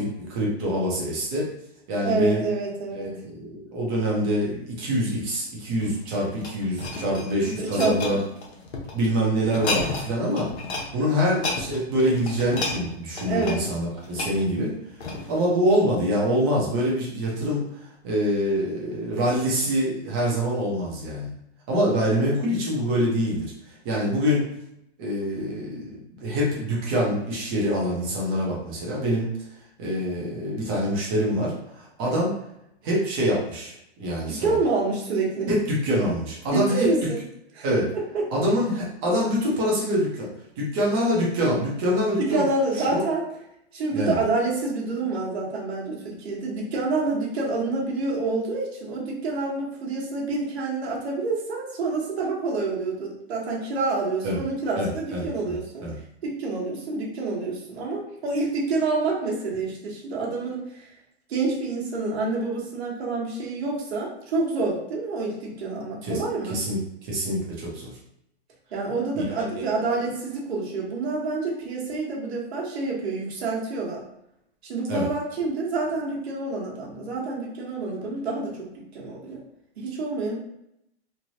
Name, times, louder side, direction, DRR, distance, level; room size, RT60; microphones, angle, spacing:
voice 1, 0.0-1.5 1.9-2.4 2.9-8.2 8.9-10.5 10.9-14.7 15.3-21.3 21.7-23.5 23.8-24.5 25.0-29.3 29.8-32.3 32.8-34.6 35.5-36.9 37.6-37.9 38.3-40.3 40.6-42.4 42.9-43.0 43.9-44.2 54.2-54.4 54.8-55.5 55.8-55.9 66.0-67.9 69.1-69.6 74.9-75.0, equal, 20° right, -4 dB, 0.7 m, -25 dB
voice 2, 2.0-3.1 7.2-8.2 13.2-13.7 34.3-35.5 36.5-37.2 37.5-37.7 37.9-38.3 42.2-43.3 43.7-55.8 56.2-60.9 61.3-66.6 68.7-74.0 74.6-79.4 79.8-80.4, right 3 dB, 70° right, -4 dB, 1.2 m, -27 dB
sound 1, 5.7-8.9 9.4-10.1 10.4-10.9 11.2-15.4 16.0-16.2, left 3 dB, 75° left, 0.9 m, -32 dB
3.2 x 2.2 x 2.7 m, 0.79 s
hypercardioid pair, 160°, 33 cm